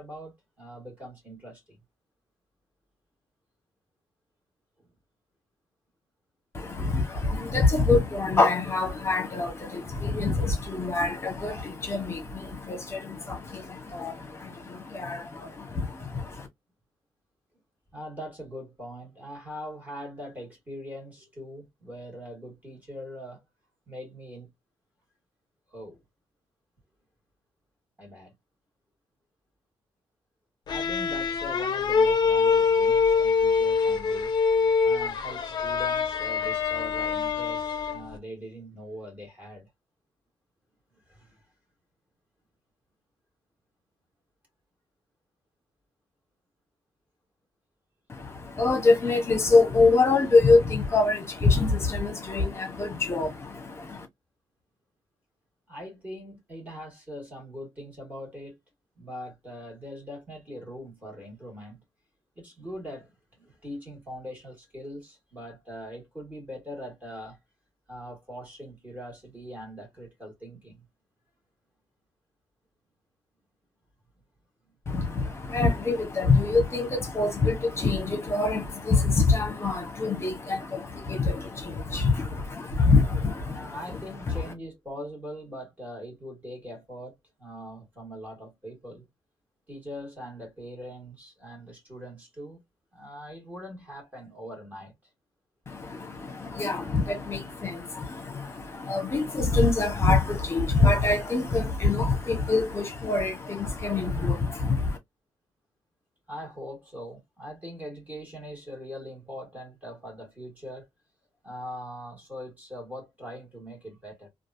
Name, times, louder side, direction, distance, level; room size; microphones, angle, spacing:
voice 1, 0.0-1.8 4.8-4.9 17.9-23.4 23.9-24.5 25.7-26.0 28.0-28.3 30.7-34.4 34.8-39.7 41.1-41.4 55.7-58.6 59.0-61.8 62.4-67.4 67.9-70.8 74.7-74.8 83.5-87.1 87.4-89.0 89.7-92.6 92.9-94.9 106.3-110.9 111.4-114.3, equal, 15° right, 1.8 m, -42 dB
voice 2, 6.5-16.5 48.1-54.1 74.9-84.5 95.7-105.0, left 3 dB, 25° left, 1.0 m, -25 dB
sound 1, 30.7-38.2, left 5 dB, 45° left, 0.6 m, -24 dB
3.3 x 2.5 x 2.6 m
wide cardioid pair, 160°, 10 cm